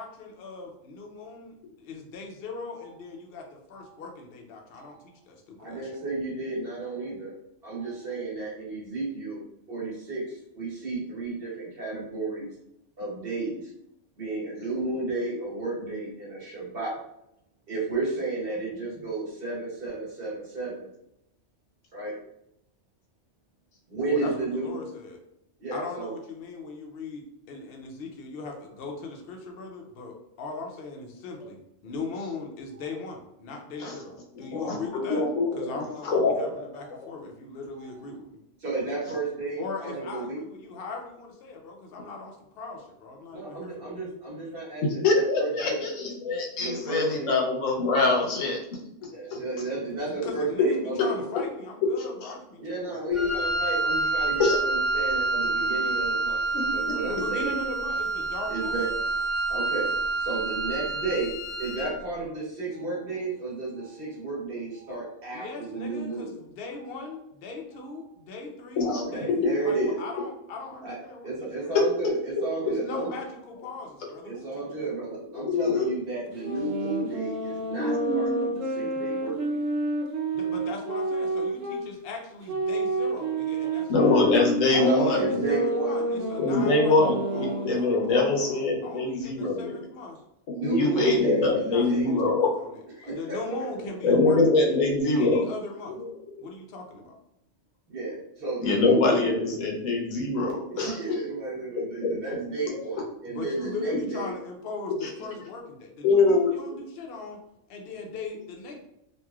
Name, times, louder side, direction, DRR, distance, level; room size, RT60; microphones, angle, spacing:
voice 1, 0.0-5.9 24.0-25.2 25.7-35.2 35.6-38.4 39.6-43.7 50.2-52.9 57.1-58.8 65.3-71.8 72.6-74.9 80.3-84.1 84.7-90.2 90.6-94.8 95.2-96.0 96.4-97.1 103.3-107.4 107.7-108.8, left 3 dB, 60° left, 2 dB, 0.7 m, -39 dB
voice 2, 4.7-5.0 5.6-7.3 7.6-12.5 13.0-13.7 14.2-16.9 17.7-20.9 21.9-22.1 23.9-24.7 25.6-26.1 32.7-33.1 33.8-34.0 35.7-36.0 36.7-37.0 37.7-38.0 38.6-40.4 43.3-45.8 46.6-47.4 49.1-51.2 52.6-57.6 58.5-58.9 59.5-59.9 60.2-61.3 61.6-66.3 66.7-66.9 67.8-68.0 68.8-70.0 70.8-71.0 71.2-73.1 74.2-79.6 84.8-86.1 90.5-92.1 92.9-93.9 97.9-99.6 100.7-104.4, right 3 dB, 50° right, -6 dB, 1.2 m, -33 dB
voice 3, 34.4-35.7 36.0-36.6 45.0-48.6 49.0-49.4 53.1-53.4 54.4-54.6 56.5-56.6 68.8-69.0 75.3-75.9 77.8-78.4 83.9-85.5 86.4-89.7 90.6-92.5 94.0-95.4 96.0-96.1 98.6-101.0 102.0-102.2 102.7-102.8 105.0-105.1 106.0-106.5, left 3 dB, 90° left, -1 dB, 1.1 m, -24 dB
Wind instrument woodwind instrument, 53.1-62.0, right 2 dB, 30° right, 0.8 m, -28 dB
sound 1, 76.4-81.8 82.5-87.8, right 2 dB, 90° right, 1.0 m, -29 dB
3.0 x 2.6 x 2.3 m, 0.79 s
omnidirectional pair, 1.3 m